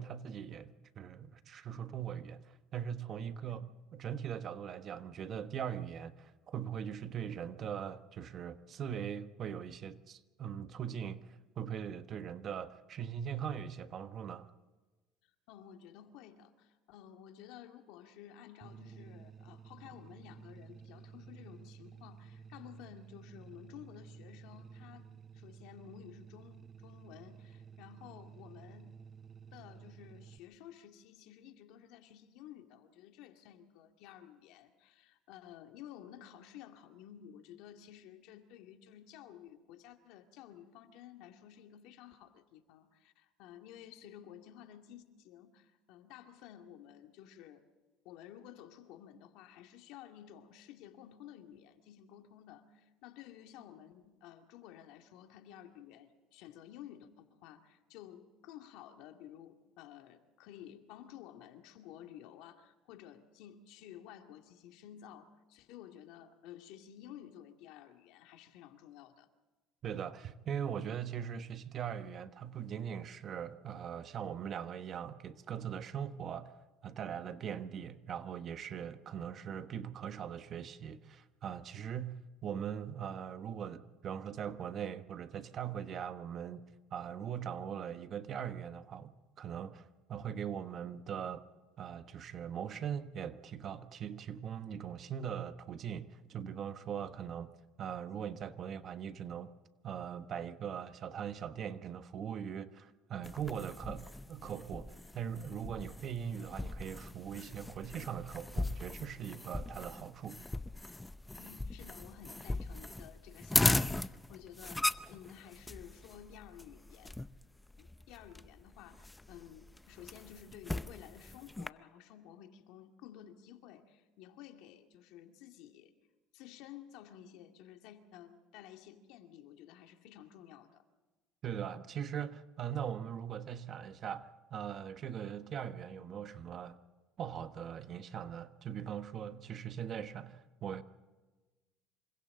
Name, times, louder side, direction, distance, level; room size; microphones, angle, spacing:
voice 1, 0.0-3.6 3.9-11.2 11.6-14.5 69.8-76.5 76.8-91.4 91.8-97.5 97.8-99.5 99.8-110.4 131.4-136.8 137.2-140.8, right 8 dB, 45° right, 1.3 m, -41 dB
voice 2, 15.5-25.1 25.3-29.0 29.5-47.6 48.0-69.3 111.4-117.2 117.8-125.9 126.3-130.8, left 10 dB, 80° left, 2.3 m, -53 dB
sound 1, 18.6-30.4, right 6 dB, 30° right, 0.6 m, -53 dB
sound 2, 103.2-121.7, left 2 dB, 10° left, 0.7 m, -38 dB
28.0 x 25.5 x 3.9 m
supercardioid pair, 105°, 0 cm